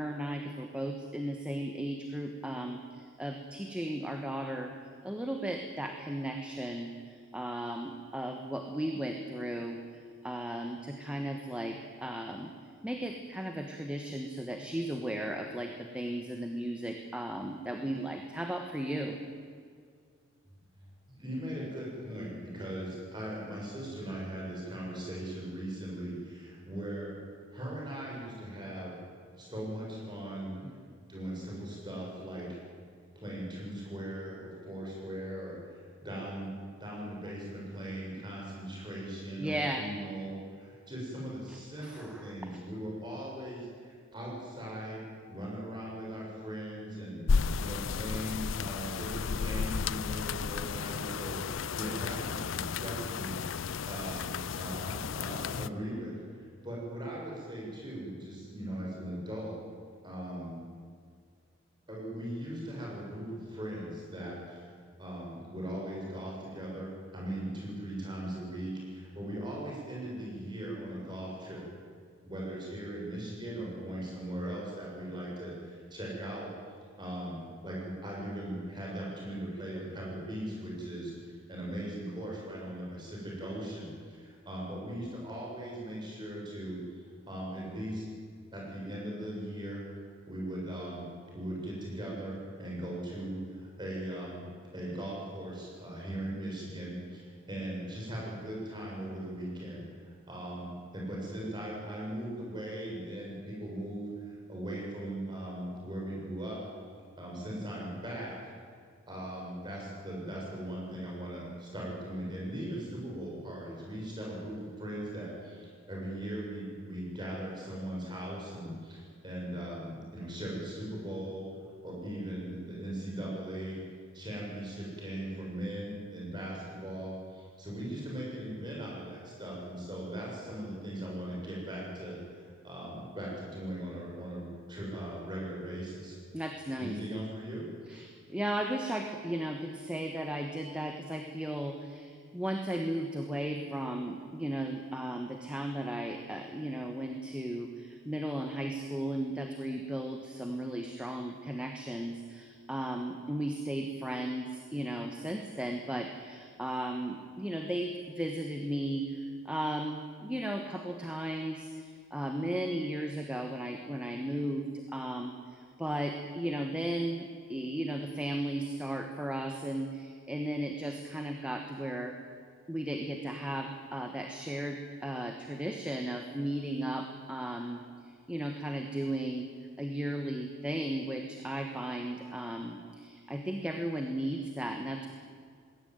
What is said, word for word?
her and I, because we're both in the same age group, um, of teaching our daughter a little bit that connection um, of what we went through um, to kind of like um, make it kind of a tradition so that she's aware of like the things and the music um, that we liked. How about for you? You made a good point because I, my sister and I had this conversation recently where her and I used to have so much fun doing simple stuff like playing two square or four square or down down in the basement playing concentration or Yeah. Uno, just some of the simple things. We were always outside running around with our friends and you know playing uh, different games we knew was going on. So yeah, that was definitely uh, uh, uh, agree with. But what I would say too, just you know, as an adult. Um, Uh, we used to have a group of friends that um, would always golf together. I mean, two, three times a week. But we always ended the year on a golf trip, whether it's here in Michigan or going somewhere else that we like to check out. Um, like I've even had the opportunity to play at Pebble Beach, which is an amazing course right on the Pacific Ocean. Um, but we used to always make sure to um, at least at the end of the year we would um, we would get together and go to a um, a golf course uh, here in Michigan and just have a good time over the weekend. Um, and but since I, I moved away and then people moved away from um, where we grew up, um, since I'm back, um, that's the that's the one thing I want to start doing. And even Super Bowl parties, we used to have a group of friends that every year we we gather at someone's house and and um, you know share the Super Bowl or even the N C double A championship game for men in basketball. So we used to make an event out of that stuff, and so that's some of the things I want to get back to um, back to doing on a on a tr- uh, regular basis. That's nice. Anything else for you? Yeah, I wish I, c- you know, could say that I did that because I feel once I moved away from, you know, um, the town that I, uh, you know, went to middle and high school, and that's where you build some really strong connections. Um, and we stayed friends, you know, since then. But, um, you know, they visited me, um, you know, a couple times uh, many years ago when I when I moved. Um, but you know, then you know the families start for us, and and then it just kind of got to where we didn't get to have uh, that shared uh, tradition of meeting up, um, you know, kind of doing a yearly thing, which I find um, I think everyone needs that, and that's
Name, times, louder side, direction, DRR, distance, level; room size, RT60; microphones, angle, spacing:
voice 1, 0.0-4.7 5.0-12.5 12.8-19.2 30.6-30.7 39.4-39.9 41.5-42.3 136.3-137.0 137.9-172.2 172.7-179.5 179.8-185.1, right 1 dB, 5° right, 3 dB, 1.3 m, -36 dB
voice 2, 21.1-27.1 27.5-28.9 29.3-30.5 31.1-32.5 33.2-36.5 36.8-45.0 45.3-47.2 47.6-53.4 53.9-56.1 56.6-59.5 60.0-60.6 61.9-64.7 65.0-71.6 72.2-76.5 77.0-86.8 87.3-88.0 88.5-89.8 90.3-106.6 107.2-108.4 109.1-121.5 121.8-123.8 124.1-136.2 136.8-138.1, right 1 dB, 20° right, -3 dB, 7.1 m, -39 dB
sound 1, 47.3-55.7, left 5 dB, 70° left, 0.5 m, -33 dB
20.5 x 17.0 x 9.2 m, 2.1 s
head